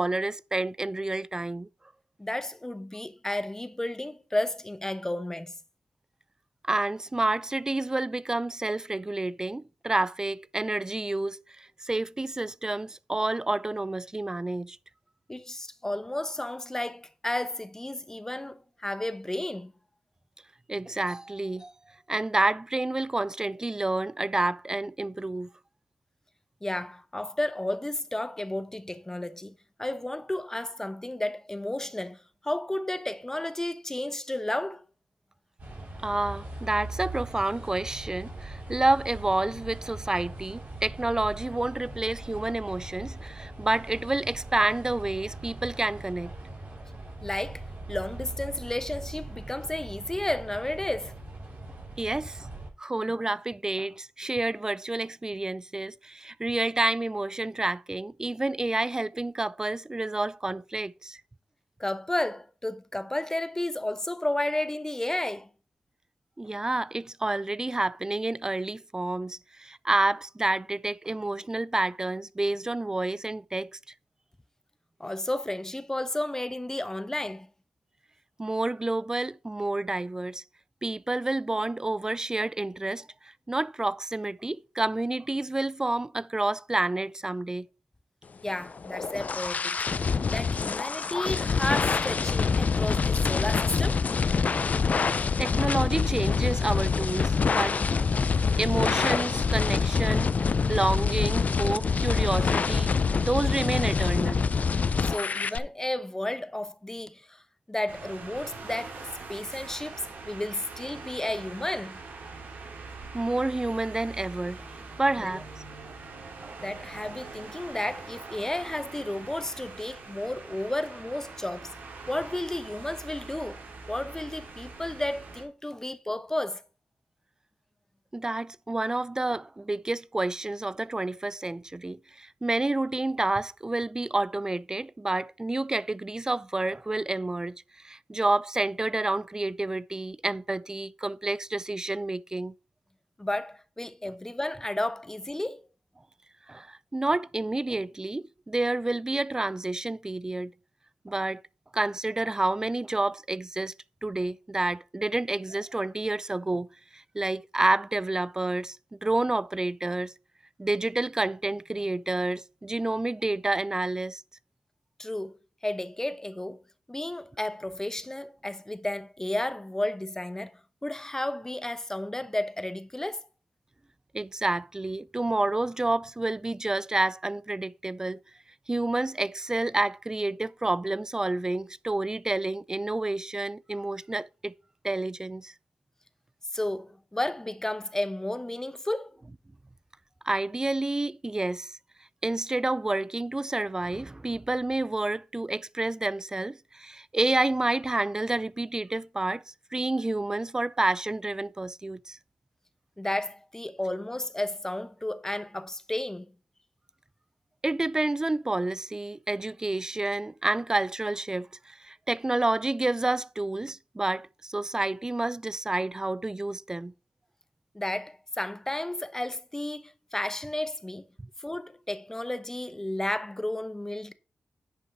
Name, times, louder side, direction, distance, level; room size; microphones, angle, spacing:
voice 1, 0.0-1.7 6.6-14.8 20.7-21.7 22.1-25.5 36.0-46.3 52.0-52.5 52.8-61.2 66.4-73.8 78.4-80.4 80.8-87.7 95.2-97.8 98.6-100.4 100.7-104.5 104.8-104.9 113.1-114.6 115.0-115.4 115.9-116.0 116.4-116.6 128.1-142.5 146.5-150.5 151.0-151.4 151.7-153.7 154.0-156.7 156.9-160.1 160.6-164.2 174.1-178.2 178.7-184.5 184.8-185.5 190.2-191.8 192.2-199.4 199.7-202.2 207.6-216.9, right 2 dB, 20° right, 0.4 m, -29 dB
voice 2, 2.2-5.6 15.3-19.7 26.6-29.5 29.8-34.8 47.2-51.2 61.8-65.5 75.0-77.5 88.4-89.8 90.3-94.0 105.1-107.4 107.7-112.0 115.2-115.3 116.6-121.7 122.1-126.6 143.2-145.6 165.0-165.3 165.6-166.6 166.9-170.5 170.8-173.2 186.5-189.2 203.0-206.3 217.7-221.0 221.4-224.1, left 1 dB, 15° left, 0.9 m, -32 dB
sound 1, 35.6-52.7, right 2 dB, 60° right, 4.6 m, -41 dB
sound 2, 88.6-105.6, left 5 dB, 60° left, 0.5 m, -26 dB
sound 3, 107.9-125.4, right 4 dB, 85° right, 2.6 m, -43 dB
10.0 x 5.4 x 4.3 m
cardioid pair, 60°, 3 cm